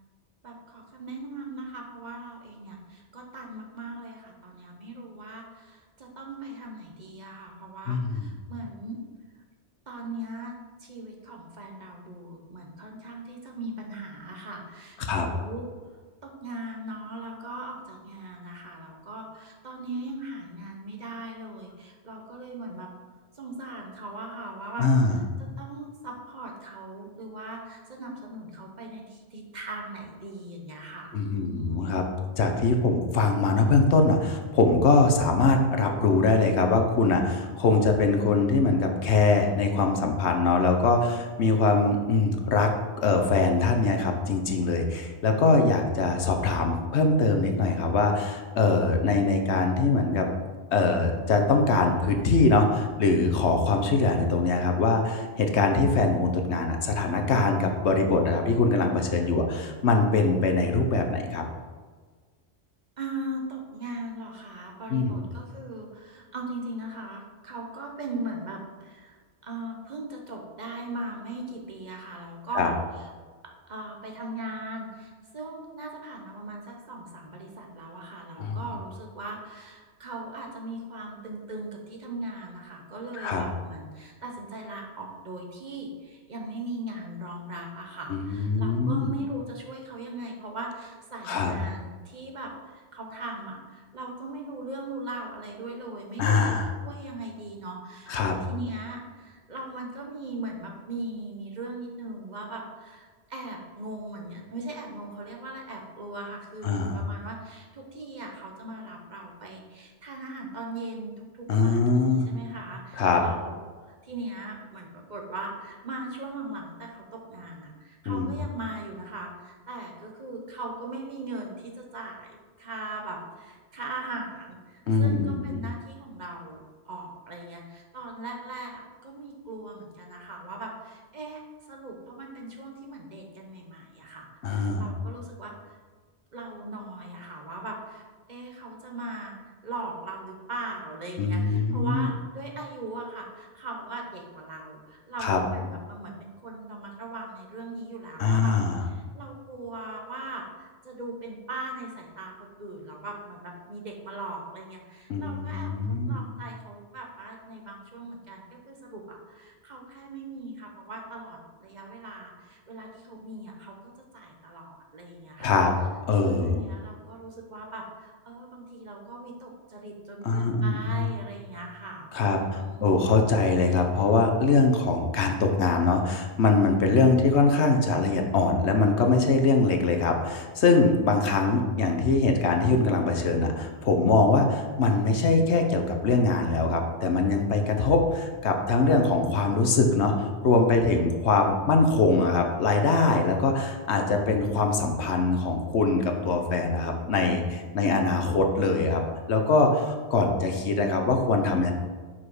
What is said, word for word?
แบบขอคำแนะนำนะคะเพราะว่าเราเองเนี่ยก็ตันมากๆเลยค่ะตอนเนี้ยไม่รู้ว่าจะต้องไปทางไหนดีอะค่ะเพราะว่าอืเหมืมอนตอนเนี้ยชีวิตของแฟนเราดูเหมือนค่อนข้างที่จะมีปัญหาอะค่ะเขาครับตกงานเนาะแล้วก็ออกจากงานนะคะแล้วก็ตอนนี้ยังหางานไม่ได้เลยเราก็เลยเหมือนแบบสงสารเขาอะค่ะว่าแบบอาจะต้องซัปพอร์ตเขาหรือว่าสนับสนุนเขาไปในทิศทางไหนดีอย่างเงี้ยค่ะอื้อฮืออือฮึครับจากที่ผมฟังมานะเบื้องต้นน่ะผมก็สามารถรับรู้ได้เลยครับว่าคุณน่ะคงจะเป็นคนที่เหมือนกับแคร์ในความสัมพันธ์เนาะแล้วก็มีความอืมรักเอ่อแฟนท่านเนี้ยครับจริงๆเลยแล้วก็อยากจะสอบถามเพิ่มเติมนิดหน่อยครับว่าเอ่อในในการที่เหมือนกับเอ่อจะต้องการพื้นที่เนาะหรือขอความช่วยเหลือในตรงเนี้ยครับว่าเหตุการณ์ที่แฟนคุณตกงานอะสถานการณ์กับบริบทอะครับที่คุณกำลังเผชิญอยู่อะ มันเป็นไปในรูปแบบไหนครับอ่าตกงานเหรอคะบริอืมบทก็คือเอาจริงๆนะคะเขาก็เป็นเหมือนแบบเอ่อเพิ่งจะจบได้มาไม่กี่ปีอะค่ะแล้วก็ครับเอ่อไปทำงานซึ่งน่าจะผ่านมาประมาณสักสองถึงสามบริษัทแล้วอะค่ะแล้วอืก็มรู้สึกว่าเขาอาจจะมีความตึงๆกับที่ทำงานน่ะค่ะก็เลยครับแบบเหมือนตัดสินใจลาออกโดยที่ยังไม่มีงานรองรับอะค่ะ อืเราก็มไม่รู้จะช่วยเขายังไงเพราะว่าสายครับงานที่แบบเขาทำอะเราก็ไม่รู้เรื่องรู้ราวอะไรด้วยเลยไม่อารู้จะช่วยยังไงดีเนาะแต่ครับทีเนี้ยเรามันก็มีเหมือนแบบมีมีเรื่องนิดหนึ่งว่าแบบแอบงงเหมือนกันไม่ใช่แอบงงเขาเรียกว่าอะไรแอบกลัวค่ะคือเหอามือนประมาณว่าทุกทีอะเขาจะมารับเราไปทานอาหารตอนเย็นทุกอ๋ๆวันอย่างงี้อใช่ไหมคะครับแล้วทีเนี้ยเหมือนปรากฏว่ามาช่วงหลังๆตั้งแต่เขาตกงานอะ เขาอืมก็ยังมาอยู่นะคะ แต่ก็คือเขาก็ไม่มีเงินที่จะจ่ายค่าแบบค่าอาหาร อืซึ่งก็เป็นหน้ามที่ของเราออกอะไรเงี้ยตอนแรกๆอะก็มีกลัวเหมือนกันนะคะว่าแบบเอ๊ะสรุปเพราะมันเป็นช่วงที่เหมือนเดทกันใหม่ๆอะค่ะๆอาเราก็รู้สึกว่าเรานอยอะค่ะว่าแบบเอ๊ะเขาจะมาหลอกเราหรือเปล่าอะไรออืย่างเงี้ยเพราะว่ามด้วยอายุอะค่ะเขาอะเด็กกว่าเรา เราก็เหมือนครับแบบเหมือนเป็นคนระมัดระวังในเรื่องนี้อยู่แล้วอาว่าแบบเรากลัวว่าจะดูเป็นป้าในสายตาคนอื่นแล้วแบบเหมือนแบบมีเด็กมาหลอกอะไรเงี้ยอืเราก็แอบทดลองใจมเขาแบบว่าในบางช่วงเหมือนกันก็คือสรุปอะเขาแทบไม่มีค่ะเพราะว่าตลอดระยะเวลาเวลาที่เขามีอะเขาก็จะจ่ายตลอดอะไรอย่างเงี้ยค่ะครับเอซึ่งออันเนี้ยเราก็รู้สึกว่าแบบเออบางทีเราก็วิตกจริตจนอา เกินไปอะไรอย่างเงี้ยค่ะครับอืโอ้ม เข้าใจเลยครับเพราะว่าเรื่องของการตกงานเนาะมันมันเป็นเรื่องที่ค่อนข้างจะละเอียดอ่อนและมันก็ไม่ใช่เรื่องเล็กเลยครับซึ่งบางครั้งอย่างที่เหตุการณ์ที่คุณกำลังเผชิญน่ะผมมองว่ามันไม่ใช่แค่เกี่ยวกับเรื่องงานแล้วครับแต่มันยังไปกระทบกับทั้งเรื่องของความรู้สึกเนาะรวมไปถึงความมั่นคงอะครับรายได้แล้วก็อาจจะเป็นความสัมพันธ์ของคุณกับตัวแฟนอะครับในในอนาคตเลยครับแล้วก็ก่อนจะคิดอะครับว่าควรทำเนี่ย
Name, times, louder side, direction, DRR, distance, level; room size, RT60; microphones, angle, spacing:
voice 1, 0.4-9.0 9.3-9.4 9.9-15.7 16.2-22.9 23.3-32.0 63.0-73.1 73.7-98.1 98.5-131.4 131.7-135.8 136.3-165.6 166.2-172.9, right 2 dB, 40° right, 1 dB, 1.1 m, -39 dB
voice 2, 7.9-8.3 15.1-15.3 24.8-25.1 31.1-32.0 32.4-42.7 43.0-50.3 50.7-61.4 64.9-65.2 72.6-72.7 78.4-78.6 83.2-83.4 88.1-89.1 91.3-91.5 96.2-96.7 98.1-98.4 106.6-107.0 111.5-112.3 113.0-113.2 118.1-118.3 124.9-125.6 134.4-134.9 141.2-142.1 145.2-145.4 148.2-148.8 155.1-156.2 165.4-165.7 166.1-166.5 170.2-171.1 172.1-199.0 199.3-201.7, left 3 dB, 70° left, 5 dB, 1.0 m, -23 dB
5.7 x 4.9 x 4.8 m, 1.5 s
omnidirectional pair, 1.2 m